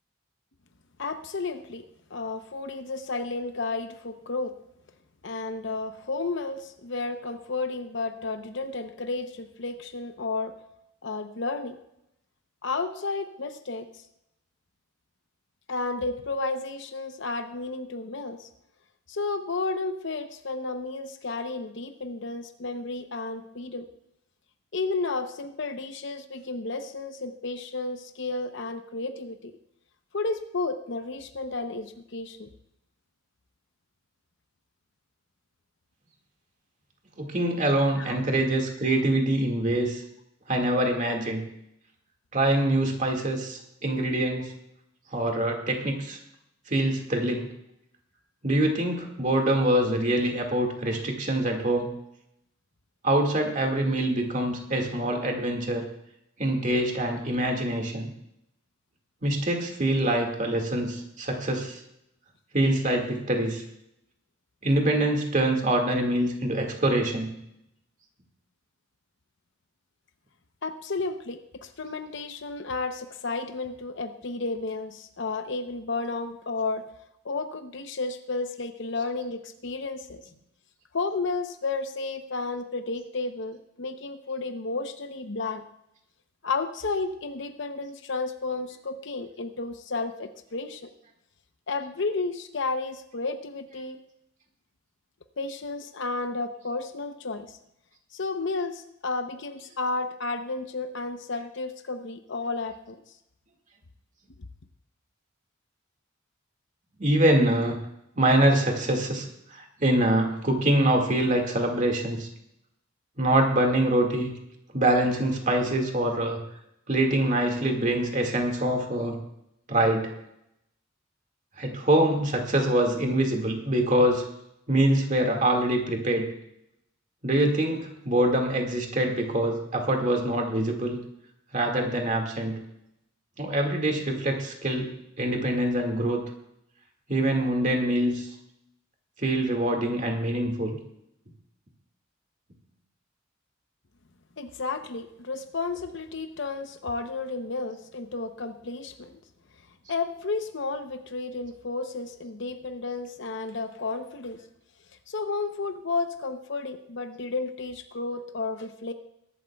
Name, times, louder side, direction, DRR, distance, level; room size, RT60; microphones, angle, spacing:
voice 1, 1.0-4.6 5.2-10.6 11.0-11.8 12.6-14.0 15.7-18.5 19.1-23.9 24.7-29.5 30.1-32.5 38.0-38.2 70.6-76.9 77.2-80.2 80.9-85.6 86.4-90.9 91.7-94.0 95.4-97.5 98.1-103.0 144.4-149.2 149.9-154.4 155.1-158.9, left 3 dB, 60° left, 8 dB, 0.8 m, -32 dB
voice 2, 37.2-40.0 40.5-41.4 42.3-44.5 45.1-46.2 46.7-47.5 48.4-51.9 53.0-55.8 56.4-58.1 59.2-61.8 62.5-63.6 64.6-67.3 107.0-107.8 108.2-109.3 109.5-112.3 113.2-114.3 114.7-116.4 116.9-119.2 119.7-120.1 121.6-124.2 124.7-126.3 127.2-131.0 131.5-132.6 133.4-134.9 135.2-136.2 137.1-138.3 139.2-140.8, right 1 dB, 40° right, 2 dB, 2.0 m, -24 dB
22.0 x 12.0 x 2.3 m, 0.81 s
head